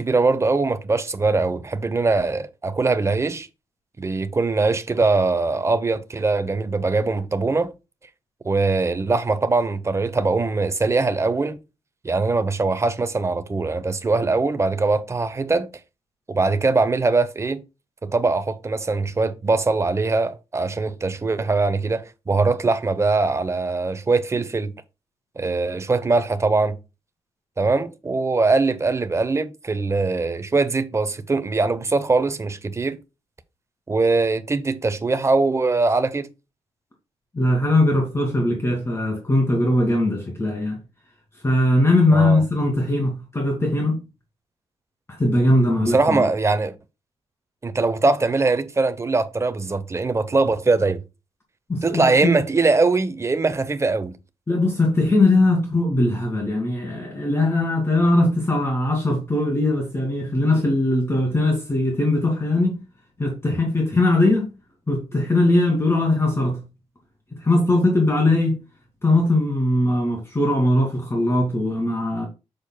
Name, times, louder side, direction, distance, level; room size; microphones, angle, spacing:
voice 1, 0.0-3.5 4.0-7.7 8.4-11.6 12.0-15.7 16.3-17.6 18.0-24.7 25.4-26.8 27.6-33.0 33.9-36.3 42.1-42.4 45.9-46.8 47.6-51.0 51.8-54.1, right 3 dB, 25° right, 0.7 m, -21 dB
voice 2, 37.3-40.8 41.4-44.0 45.2-46.2 51.7-52.3 54.5-62.8 63.2-64.5 64.9-66.6 67.3-68.6 69.0-72.3, left 1 dB, 25° left, 2.3 m, -20 dB
6.9 x 6.6 x 2.2 m
cardioid pair, 90°, 11 cm